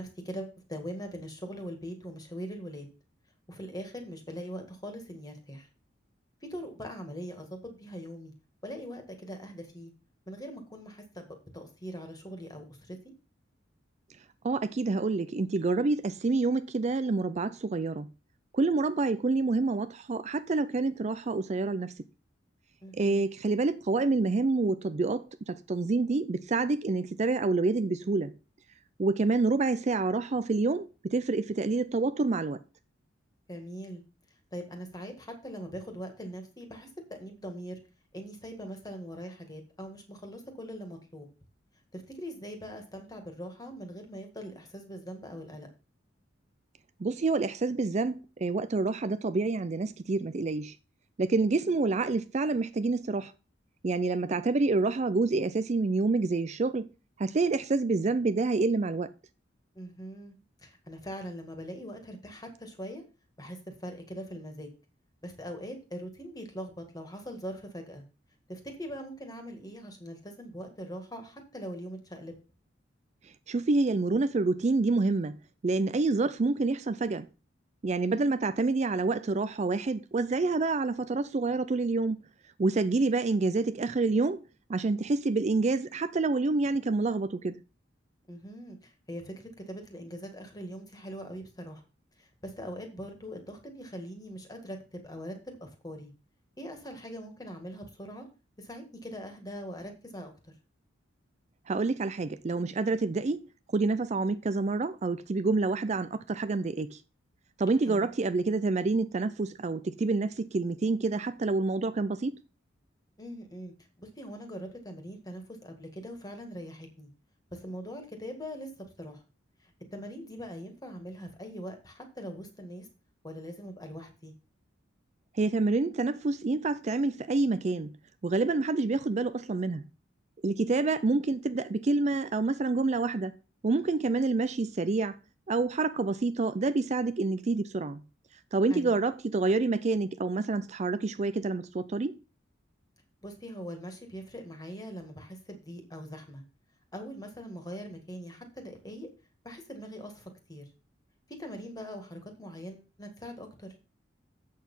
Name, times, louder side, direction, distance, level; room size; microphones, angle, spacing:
voice 1, 0.0-2.9 3.5-5.7 6.4-8.3 8.6-9.9 10.3-13.0 22.8-23.2 33.5-34.0 34.5-37.8 38.1-41.3 41.9-45.7 51.5-51.7 59.8-60.3 60.6-63.0 63.4-64.7 65.2-68.0 68.5-72.3 78.1-78.3 88.3-91.8 92.2-96.1 96.6-98.3 98.6-100.5 107.8-108.1 113.2-117.1 117.5-118.7 119.0-119.2 119.6-122.9 123.2-124.3 130.6-130.9 138.7-139.0 143.2-146.4 146.9-149.1 149.4-150.6 151.4-153.7, equal, 20° left, 1.9 m, -42 dB
voice 2, 14.4-18.1 18.5-21.9 23.0-28.3 29.0-32.6 47.0-50.7 51.2-53.3 53.8-56.9 57.2-59.1 73.5-75.4 75.6-77.3 77.8-82.2 82.6-84.4 84.7-87.6 101.7-103.4 103.7-107.0 107.6-112.3 125.3-127.9 128.2-129.8 130.4-133.3 133.6-135.2 135.5-138.0 138.5-142.2, right 3 dB, 35° right, 0.4 m, -28 dB
8.1 x 6.5 x 5.5 m
head